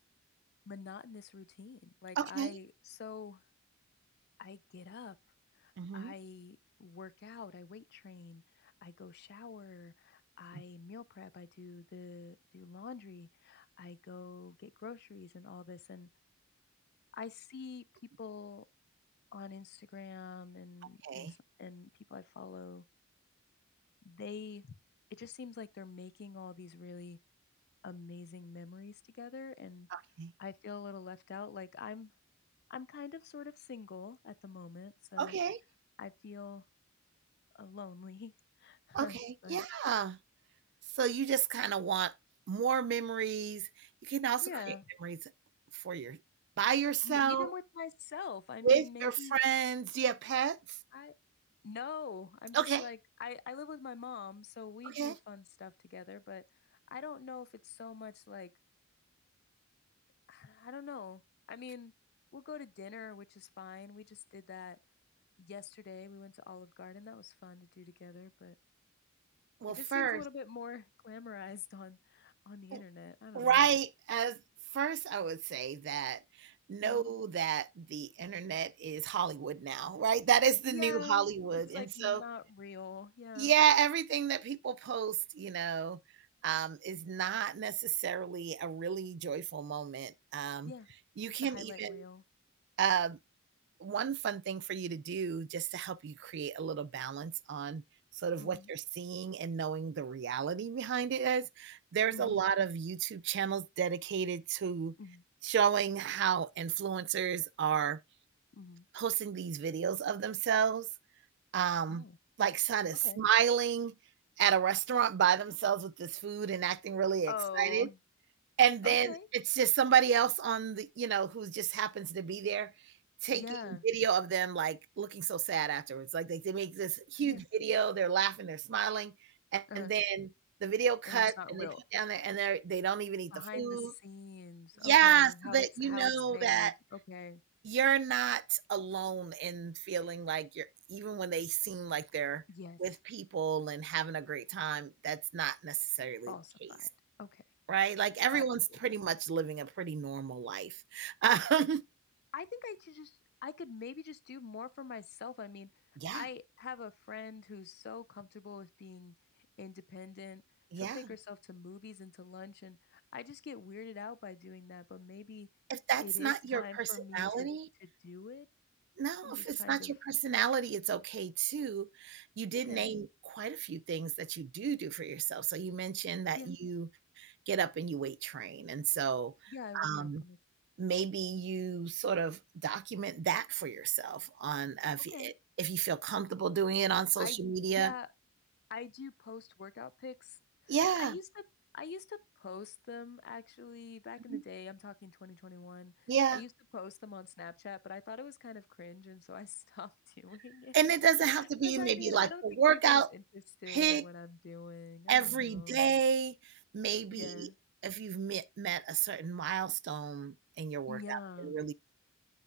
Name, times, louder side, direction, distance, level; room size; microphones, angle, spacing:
voice 1, 0.7-3.4 4.4-5.2 5.6-16.1 17.1-17.8 18.2-18.6 19.3-22.8 24.0-24.8 25.1-27.2 27.8-29.9 30.4-32.1 32.7-35.4 36.0-36.6 37.5-38.3 38.6-39.7 44.4-44.8 47.0-49.3 50.9-51.1 51.6-56.4 56.9-58.5 60.3-61.2 61.5-61.9 62.3-64.8 65.4-68.5 69.7-73.7 76.8-77.1 80.7-83.5 90.6-90.9 91.3-92.2 98.4-98.7 102.1-102.4 105.0-105.2 108.5-108.9 111.9-112.2 113.0-113.2 117.3-118.0 118.8-119.3 123.3-123.8 127.2-127.4 129.7-130.0 131.1-131.8 133.3-137.4 142.5-142.8 146.3-146.9 147.2-147.4 148.3-148.4 152.3-155.7 156.1-159.1 159.6-160.4 160.8-165.5 166.0-167.5 167.8-168.5 169.2-169.9 172.6-173.0 176.4-176.5 179.5-180.4 185.1-185.3 187.2-187.4 187.7-188.1 188.7-190.4 190.7-191.2 191.7-200.7 201.2-203.2 203.6-205.8 207.1-207.6 210.9-211.6, left 6 dB, 55° left, 0.4 m, -46 dB
voice 2, 2.2-2.5 5.8-6.1 10.5-10.6 21.0-21.3 29.9-30.3 35.2-35.6 38.9-40.2 41.0-42.1 42.5-43.7 44.1-44.8 45.0-45.2 45.8-46.2 46.6-47.5 48.6-50.6 52.5-52.9 54.8-55.1 69.6-70.2 72.7-72.8 73.3-74.4 74.7-82.2 83.4-86.0 86.4-90.7 91.2-92.0 92.8-93.2 93.8-97.8 98.2-105.0 105.4-108.0 108.9-110.9 111.5-112.0 112.4-113.9 114.4-117.9 118.6-122.7 123.2-129.1 129.5-130.3 130.6-133.9 134.8-136.7 137.6-142.4 142.8-146.3 146.6-146.7 147.7-151.8 156.0-156.3 160.7-161.0 165.7-167.7 169.0-176.9 177.2-179.3 179.7-180.2 180.8-185.3 185.6-187.9 190.7-191.2 194.3-194.4 196.1-196.4 200.7-203.1 203.7-204.0 205.1-206.3 206.7-207.5 207.8-211.7, right 8 dB, 60° right, 0.4 m, -31 dB
8.4 x 7.0 x 2.5 m
head